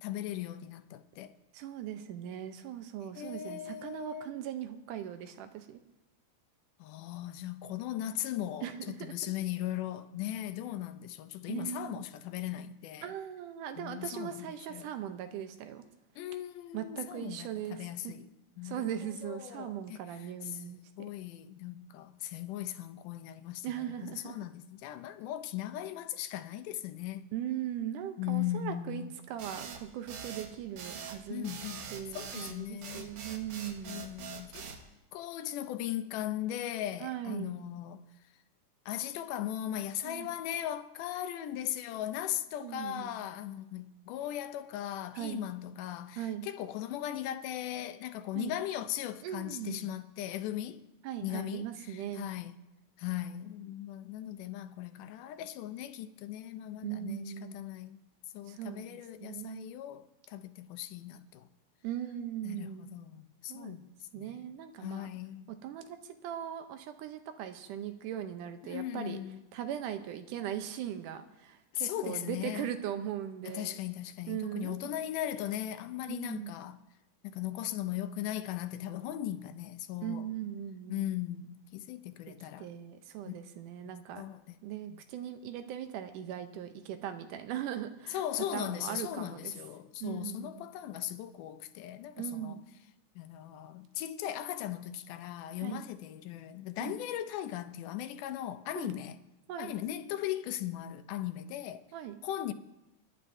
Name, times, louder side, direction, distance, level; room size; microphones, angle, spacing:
voice 1, 0.0-1.3 3.2-4.4 6.8-13.1 13.8-14.9 16.2-18.3 18.6-27.3 28.2-29.1 31.3-31.8 32.1-33.1 33.9-34.7 35.1-38.1 38.9-50.8 51.2-52.6 53.0-58.0 58.3-61.5 62.4-64.4 64.8-65.5 68.6-69.4 71.7-72.8 73.5-76.8 77.2-80.3 80.9-82.7 83.3-83.4 83.8-84.6 84.9-85.0 88.1-92.6 93.2-99.2 99.6-101.8 102.2-102.5, left 12 dB, 85° left, 2.2 m, -38 dB
voice 2, 1.5-5.8 8.6-9.3 11.5-12.0 13.0-15.8 16.7-18.1 18.6-20.8 23.6-24.4 27.3-31.5 31.9-34.1 37.0-37.6 40.0-40.3 42.6-43.2 45.1-45.4 46.2-46.5 48.4-48.6 49.2-49.9 51.0-52.3 56.8-57.6 58.5-59.7 61.8-62.9 63.5-63.8 64.1-65.1 65.6-69.2 69.5-73.8 74.3-74.9 76.1-76.5 80.0-81.1 82.6-84.2 84.6-88.2 88.5-89.5 90.0-90.6 92.2-92.6 95.6-95.8 96.8-96.9 98.8-98.9 99.5-99.7 101.9-102.2, right 10 dB, 80° right, 2.3 m, -39 dB
sound 1, 29.4-34.8, right 6 dB, 65° right, 2.3 m, -43 dB
27.5 x 11.0 x 2.7 m
omnidirectional pair, 3.7 m